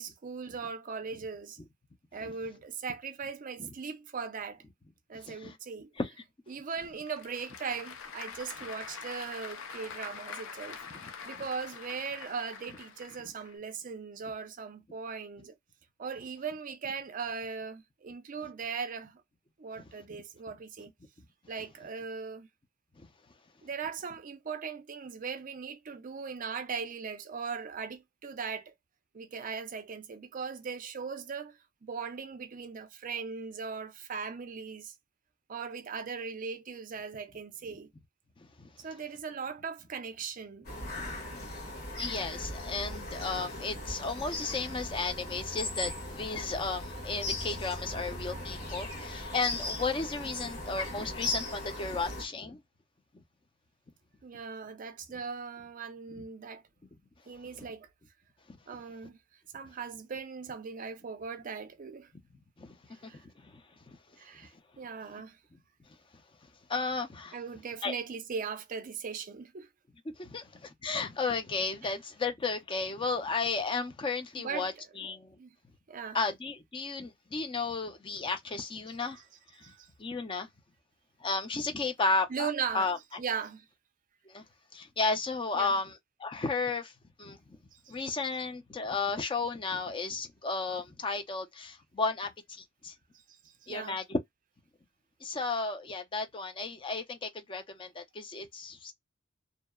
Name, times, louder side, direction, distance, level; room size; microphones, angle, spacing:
voice 1, 0.0-1.6 2.1-4.6 5.1-5.9 6.5-15.6 16.0-19.2 19.6-20.9 21.5-22.5 23.6-28.7 29.1-34.9 35.5-37.9 38.8-40.7 54.2-56.6 57.3-57.9 58.7-59.2 59.5-62.1 62.9-63.3 64.2-65.4 67.3-69.7 71.8-71.9 74.4-74.7 75.4-75.5 75.9-76.2 79.6-79.9 82.3-82.9 83.2-83.7 85.5-85.8 87.8-87.9 93.7-94.0, right 5 dB, 40° right, 0.4 m, -39 dB
voice 2, 5.2-5.6 6.0-6.1 38.6-38.7 42.0-52.6 56.2-56.3 57.6-57.7 58.5-58.6 62.6-62.7 63.0-63.1 63.4-63.5 63.9-64.0 66.7-67.4 67.8-67.9 70.1-75.4 76.1-79.2 80.0-80.5 81.2-83.0 84.3-84.4 84.7-86.9 87.2-87.6 87.9-92.9 93.7-94.2 95.2-98.9, left 4 dB, 25° left, 0.5 m, -33 dB
Applause / Crowd, 6.8-13.5, left 6 dB, 70° left, 0.6 m, -45 dB
sound 1, 40.6-52.2, left 2 dB, 50° left, 1.3 m, -38 dB
2.7 x 2.0 x 2.2 m
head